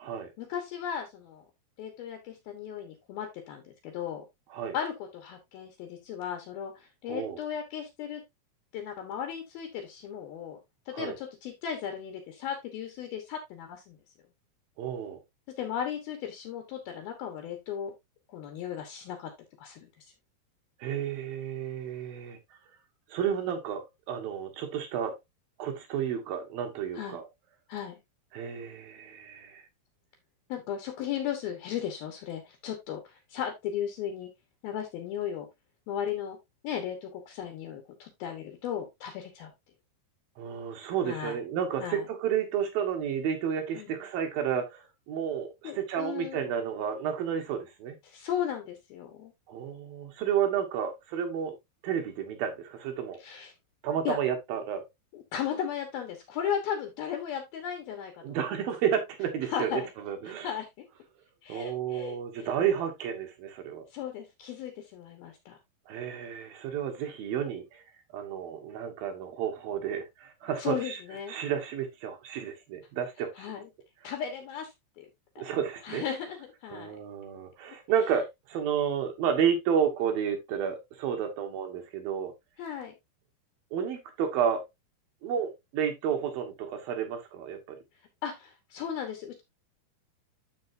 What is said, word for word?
はい。昔はその冷凍焼けした匂いに困ってたんですけど、はい。あることを発見して、実はその冷おお。凍焼けしてるってなんか周りについてる霜を、例えばはい。ちょっとちっちゃいザルに入れて、さって流水でさって流すんですよ。おお。そして周りについてる霜を取ったら、中は冷凍庫の匂いがしなかったりとかするんですよ。へえ。それはなんか、あの、ちょっとしたコツというか、なんというはい。か。はい。へえ。なんか食品ロス減るでしょ、それ。ちょっと、さって流水に流して匂いを、周りのね、冷凍庫臭い匂いをこう取ってあげると、食べれちゃうっていう。ああ、そうですよね。はい。なんかせっはい。かく冷凍したのに、冷凍焼けうん。して臭いから、もう捨てちゃおうみうーん。たいなのがなくなりそうですね。そうなんですよ。おお、それはなんか、それもテレビで見たんですか？それとも、たまいや、たまやったらたまたまやったんです。これは多分誰もやってないんじゃないかと思うん誰もですよ。やってないですよね、はい。多分。はい。おお、じゃ、大発見ですね、それは。そうです。気づいてしまいました。へえ、それはぜひ世に、あの、なんかの方法で、あの、そうしですね。知らしめて欲しいですね。出して欲しいはい。ですね。食べれますって言ったら。そうですね。うはい。ーん。なんか、その、ま、冷凍庫で言ったらそうだと思うんですけどはい。お肉とかも冷凍保存とかされますか？やっぱり。あ、そうなんです。う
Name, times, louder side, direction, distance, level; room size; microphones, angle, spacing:
voice 1, 0.4-1.5 1.8-4.2 4.7-8.2 8.7-10.6 10.9-14.0 15.5-17.9 18.3-19.3 19.6-19.9 26.9-27.2 27.7-28.0 30.5-34.3 34.6-35.5 35.9-36.4 36.6-39.5 41.0-41.4 41.8-42.1 43.7-44.0 45.6-46.5 48.0-49.3 53.2-53.5 54.0-54.2 55.1-58.2 59.5-59.9 60.4-60.9 61.4-62.5 63.9-65.6 70.6-71.4 73.4-73.7 74.0-75.1 75.4-75.5 75.8-76.9 82.6-82.9 88.2-89.4, left 9 dB, 70° left, 2.9 m, -36 dB
voice 2, 7.1-7.4 10.9-11.1 14.8-15.2 20.8-22.4 23.1-25.2 25.6-27.2 28.3-29.6 40.4-48.0 49.5-51.5 51.8-53.2 53.8-54.8 58.2-60.5 61.5-63.8 65.9-67.8 68.1-71.0 71.3-73.3 75.4-76.0 76.7-82.3 83.7-84.6 85.2-87.8, right 8 dB, 65° right, 3.1 m, -31 dB
12.5 x 4.4 x 2.7 m
omnidirectional pair, 4.9 m